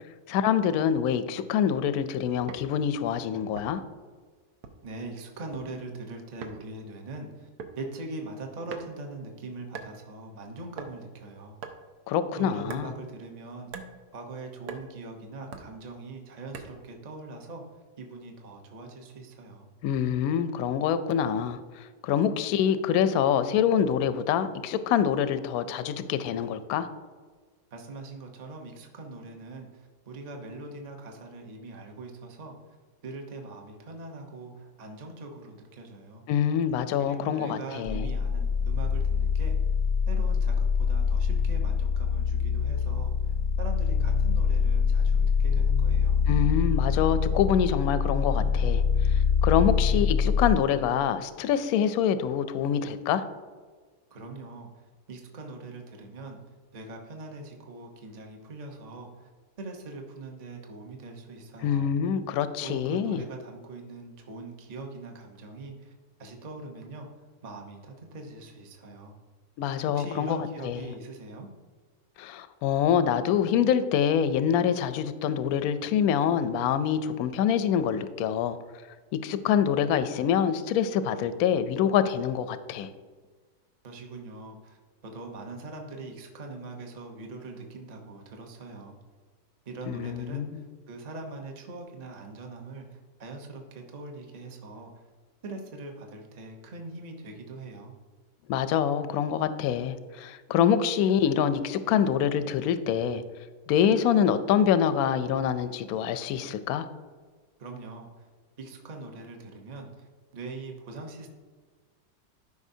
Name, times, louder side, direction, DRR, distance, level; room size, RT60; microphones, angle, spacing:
voice 1, 0.3-3.8 12.1-12.9 19.8-26.9 36.3-38.1 46.3-53.2 61.6-63.2 69.6-70.9 72.2-78.6 79.1-82.9 89.9-90.6 98.5-103.2 103.7-106.9, left 8 dB, 70° left, 12 dB, 0.9 m, -25 dB
sound 1, 2.5-2.7 3.5-3.9 4.6-4.9 5.3-5.7 6.4-6.6 7.6-7.8 8.7-9.1 9.7-9.9 10.8-10.9 11.6-11.8 12.7-12.9 13.7-13.9 14.7-14.8 15.5-15.7 16.5-16.8, right 5 dB, 75° right, 1.3 m, -41 dB
voice 2, 4.8-7.5 7.7-11.6 12.3-17.6 18.0-19.7 27.7-32.8 33.0-36.2 37.0-39.5 40.1-46.2 54.1-56.4 56.7-59.3 59.6-61.9 62.6-65.9 66.2-67.1 67.4-69.1 69.9-71.5 83.8-84.8 85.0-89.0 89.6-95.1 95.4-97.9 107.6-108.3 108.6-111.3, right 3 dB, 30° right, 2 dB, 0.8 m, -42 dB
sound 2, 37.9-50.6, left 6 dB, 35° left, 0.8 m, -24 dB
13.0 x 5.5 x 2.7 m, 1.5 s
omnidirectional pair, 1.8 m